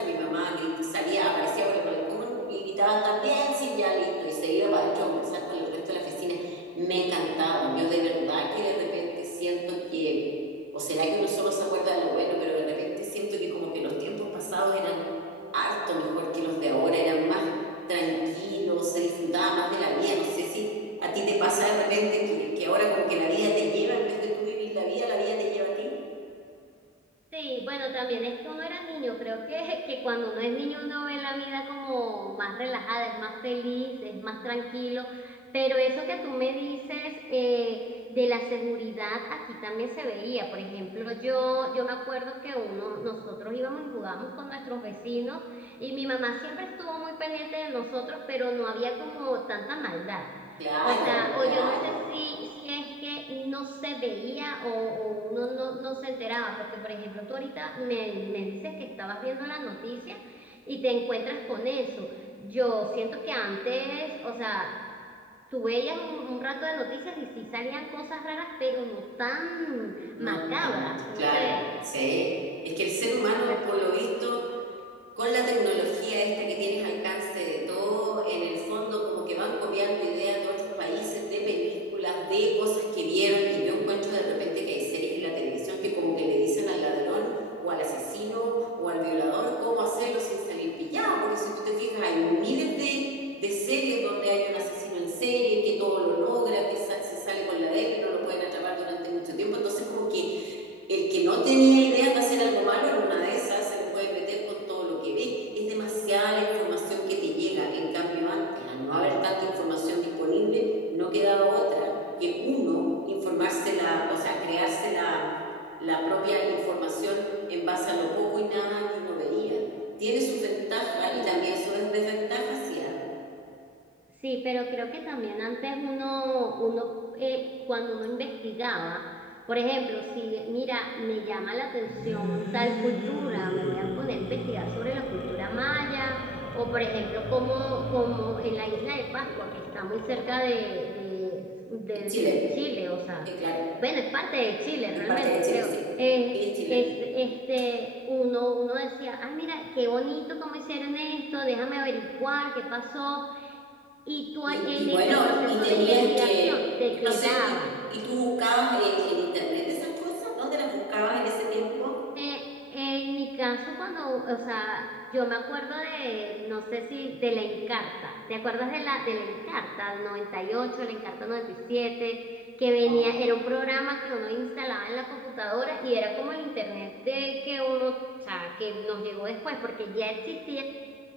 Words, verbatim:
Mi mamá salía, aparecía por el balcón y gritaban también, sí, ya listo, y se iba para adentro a conversar con el resto de la oficina. Me encantaban. Yo de verdad que de repente siento que, o será que uno solo se acuerda de lo bueno, pero de repente siento que como que los tiempos pasados eran harto mejor que los de ahora, eran más tranquilos, se disfrutaba más de la vida. No sé si a ti te pasa de repente que, que ahora como que la vida te lleva, en vez de tú vivir la vida, la vida te lleva a ti. Sí, bueno, también es que uno era niño, creo que, que cuando uno es niño uno ve la vida como más relajada, es más feliz, es más tranquilo, pero eso que tú me dices eh, de la seguridad aquí también se veía. Por ejemplo, yo, yo me acuerdo que uno, nosotros íbamos y jugábamos con nuestros vecinos y mi mamá siempre estuvo muy pendiente de nosotros, pero no había como tanta maldad. Claro, o sea, o yo no sé si, si es que no se veía o, o uno no, no se enteraba, porque por ejemplo tú ahorita me, me dices que estabas viendo la noticia y te encuentras con eso. Yo siento que antes, o sea, tú veías un, un rato de noticias y sí salían cosas raras, pero no tan macabras. Claro, sí. Es que el ser humano, por lo visto, con la tecnología esta que tienes alcance de todo, en el fondo como que van copiando ideas de otros países, de películas, de cosas que vieron, y yo encuentro de repente que hay series en la televisión que como que le dicen al ladrón o al asesino o al violador cómo hacerlo sin salir pillado, porque si tú te fijas hay miles de, de series donde hay un asesino en serie que todo lo logra, que se sale con la de él y no lo pueden atrapar durante mucho tiempo. Entonces como que el que no tenía idea de hacer algo malo, en una de esas se le puede meter con todo lo que ve. Es demasiada la información que te llega. En cambio antes, al no haber tanta información disponible, no quedaba otra que uno informarse, la, o sea, crearse la, la propia información en base a lo poco y nada que uno veía. Tiene sus ventajas y también sus desventajas, ¿sí? Sí, pero creo que también antes uno, uno eh, cuando uno investigaba, por ejemplo, si mira, me llama la atención tal cultura, me voy a poner a investigar sobre la cultura maya, o por ejemplo, como, como en la isla de Pascua, que está muy cerca de, de, de Chile. Chile, o sea, sí, claro. Bueno, es parte de Chile, realmente, de Chile, creo. Sí. Eh, sí, es, este, uno, uno decía, ay, mira, qué bonito cómo hicieron esto, déjame averiguar qué pasó. Y tú y, en y bueno, y tenías que, te no sé, y, y tú buscabas en, en internet esas cosas, ¿dónde las buscabas en ese tiempo? Eh, en mi caso, cuando, o sea, yo me acuerdo de, no sé si, de la Encarta, ¿te acuerdas de la, de la Encarta, noventa y ocho, la Encarta noventa y siete, que venía, oh. Era un programa que uno instalaba en la computadora y era como el internet de que uno, o sea, que nos llegó después, porque ya existía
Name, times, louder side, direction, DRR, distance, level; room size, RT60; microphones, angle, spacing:
voice 1, 0.0-10.2 10.7-15.0 15.5-17.5 17.9-20.7 21.0-25.9 50.6-51.9 70.2-70.9 71.2-71.5 71.9-72.3 72.6-74.4 75.2-87.3 87.6-93.1 93.4-111.9 112.2-115.3 115.8-119.6 120.0-123.0 142.1-142.4 143.3-143.6 145.1-145.8 146.3-146.9 154.5-156.6 157.0-157.5 157.9-162.0 172.9-173.0, right 1 dB, 85° right, -2 dB, 2.2 m, -27 dB
voice 2, 27.3-64.8 65.5-71.7 73.5-73.8 121.0-121.4 124.2-129.0 129.5-143.3 143.8-146.4 146.7-153.6 154.1-157.7 162.2-164.9 165.1-180.6, right 1 dB, 10° right, 3 dB, 0.8 m, -31 dB
sound 1, 131.8-140.6, left 1 dB, 30° left, 1.0 m, -35 dB
18.0 x 7.1 x 4.6 m, 2.4 s
head